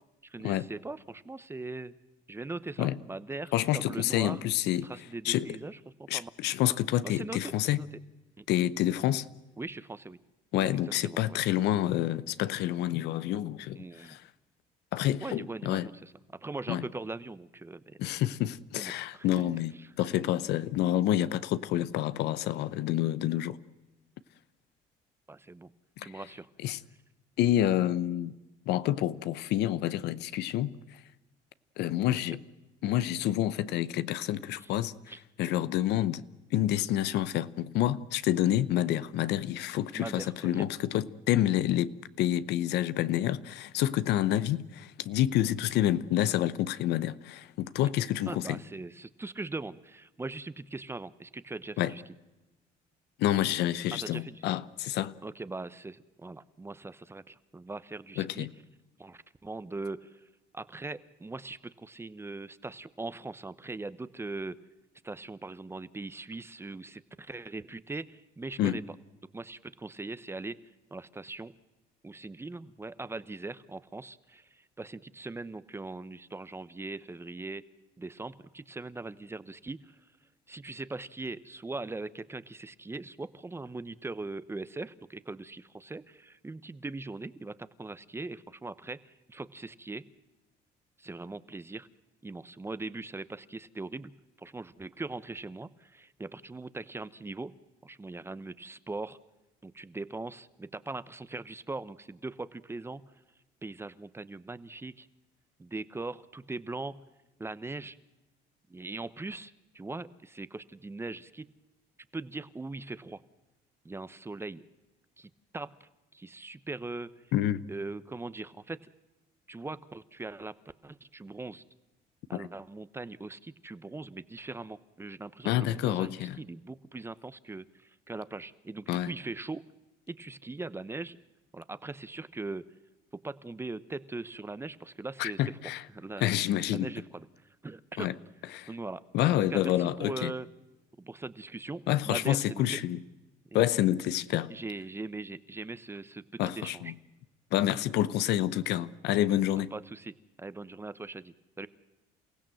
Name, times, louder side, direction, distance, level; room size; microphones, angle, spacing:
voice 1, 0.2-2.0 2.3-4.4 4.8-6.3 7.0-7.9 8.4-8.5 9.6-10.2 10.5-11.4 13.8-14.2 15.2-16.1 16.4-18.0 18.7-19.5 19.8-19.9 25.3-25.7 26.0-26.5 34.6-34.7 35.1-35.2 39.9-40.3 47.8-47.9 48.3-52.0 53.9-54.4 55.2-58.5 59.0-60.3 60.5-64.6 65.0-68.8 69.3-70.6 70.9-71.5 72.0-77.6 78.0-80.0 80.5-90.1 91.0-91.9 92.2-97.5 97.8-99.2 99.6-103.1 103.6-105.1 105.6-107.0 107.4-108.0 108.7-111.5 112.1-113.2 113.8-114.6 115.2-117.1 117.7-118.9 119.5-120.5 120.8-121.6 122.3-129.6 130.1-131.2 131.5-132.6 133.1-135.4 135.9-136.2 136.7-138.1 138.7-139.0 139.5-140.5 141.0-142.8 143.5-143.7 144.5-146.9 149.6-150.1 150.4-151.7, right 3 dB, 15° right, 0.9 m, -40 dB
voice 2, 3.5-4.9 5.2-5.5 6.1-7.8 8.5-9.3 10.5-14.2 14.9-15.9 16.7-16.8 18.0-23.6 26.0-26.1 26.6-26.8 27.4-28.4 28.7-31.0 31.8-32.4 32.8-34.9 35.4-36.2 36.5-48.6 51.8-51.9 53.2-55.2 58.2-58.5 68.6-68.8 117.3-117.6 122.3-122.5 125.4-126.4 128.9-129.1 135.2-135.8 136.2-136.9 138.0-138.1 138.5-138.7 139.1-140.3 141.9-143.0 143.5-144.5 146.4-146.9 147.5-149.7, left 13 dB, 80° left, 0.8 m, -28 dB
28.5 x 16.5 x 7.7 m
cardioid pair, 110°, 17 cm